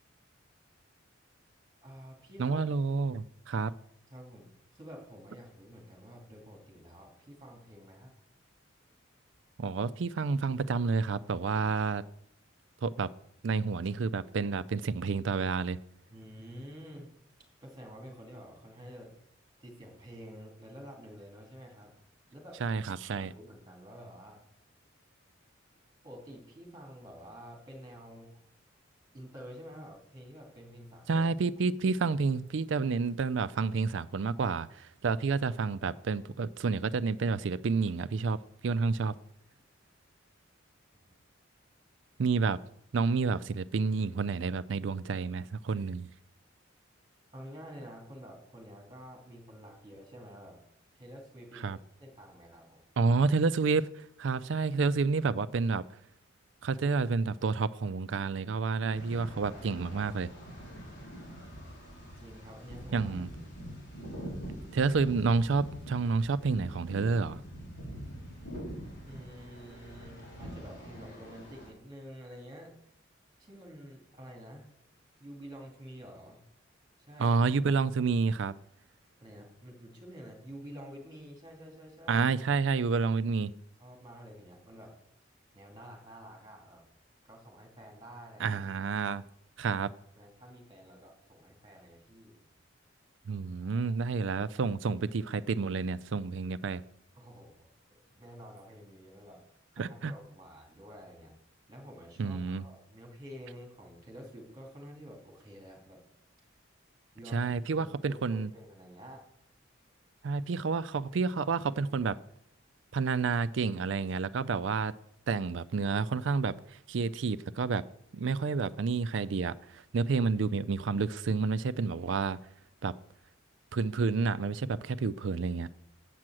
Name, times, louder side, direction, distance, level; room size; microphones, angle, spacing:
voice 1, 1.8-2.6 4.1-8.1 16.1-17.1 17.6-19.1 19.6-21.9 22.3-22.8 23.1-24.4 26.0-28.4 29.1-31.3 47.3-50.6 50.9-52.8 59.4-60.0 62.2-63.1 69.0-72.7 73.4-74.7 75.2-76.4 77.0-77.8 79.2-82.3 83.8-84.9 85.5-86.8 87.2-88.7 90.1-92.4 93.6-93.9 97.1-99.4 99.7-101.3 101.7-106.0 107.1-109.3, equal, 20° right, 2.5 m, -49 dB
voice 2, 2.4-3.7 9.6-12.0 12.8-13.1 13.4-15.8 22.6-23.3 31.1-38.4 38.6-39.1 42.2-42.6 42.9-46.1 51.6-51.8 53.0-53.9 54.2-55.9 56.6-60.3 62.9-63.3 64.7-67.4 77.2-78.6 82.1-83.5 88.4-89.2 89.6-89.9 93.3-96.8 99.8-100.1 102.2-102.7 107.3-108.5 110.2-112.2 112.9-114.9 115.3-116.6 116.9-117.8 118.1-122.4 122.8-123.0 123.7-125.7, right 4 dB, 65° right, 0.4 m, -29 dB
sound 1, 58.9-71.7, equal, 60° left, 4.4 m, -44 dB
8.5 x 6.1 x 7.6 m
head